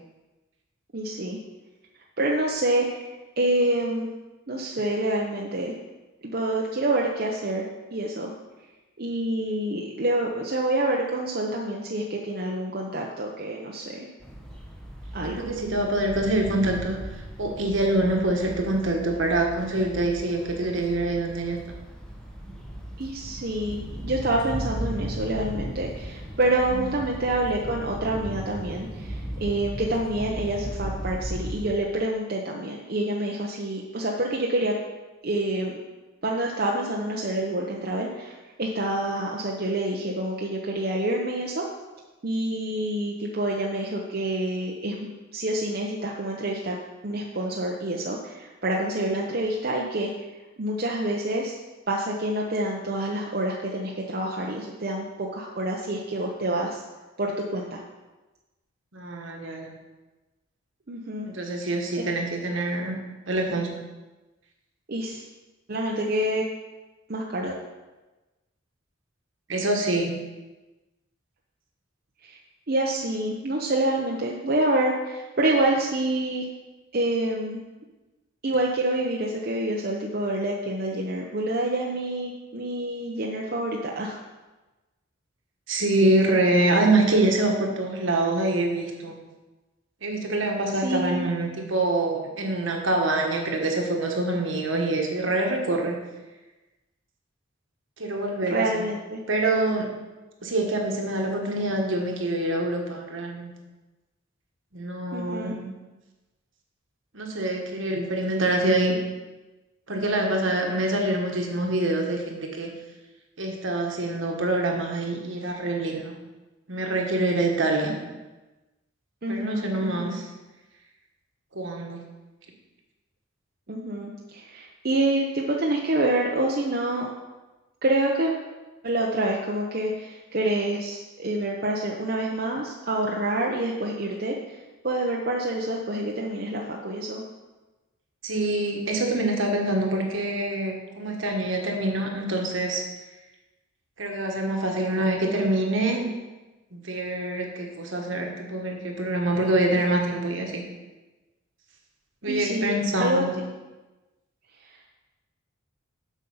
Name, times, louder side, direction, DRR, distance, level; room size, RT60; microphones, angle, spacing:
voice 1, 0.9-1.4 2.2-3.0 3.4-4.1 4.5-5.7 6.2-7.7 7.9-8.3 9.0-14.1 15.1-15.5 23.0-34.7 35.2-35.8 36.2-41.6 42.2-46.8 47.0-50.1 50.6-51.6 51.9-56.8 57.2-57.8 60.9-61.3 62.0-62.1 64.9-65.2 65.7-66.4 67.1-67.6 72.2-72.4 72.7-76.5 76.9-77.6 78.4-84.2 90.8-91.3 98.5-99.2 105.1-105.6 119.2-120.2 123.7-127.1 127.8-128.3 128.8-134.6 134.8-137.2 152.3-153.4, right 1 dB, 45° right, -2 dB, 0.8 m, -27 dB
sound 1, 14.2-31.7, equal, 5° left, 1.0 m, -36 dB
voice 2, 15.2-17.0 17.4-21.8 26.6-26.9 58.9-59.8 61.2-63.0 63.3-63.7 69.5-70.2 85.7-89.2 90.0-96.0 98.0-98.8 99.3-99.9 100.4-103.5 104.7-105.7 107.1-109.0 109.9-112.7 113.4-116.2 116.7-118.0 119.3-120.3 121.5-122.0 138.2-142.8 144.0-146.1 146.7-150.6 152.2-153.3, right 2 dB, 70° right, 1 dB, 1.5 m, -25 dB
7.8 x 6.2 x 5.6 m, 1.1 s
head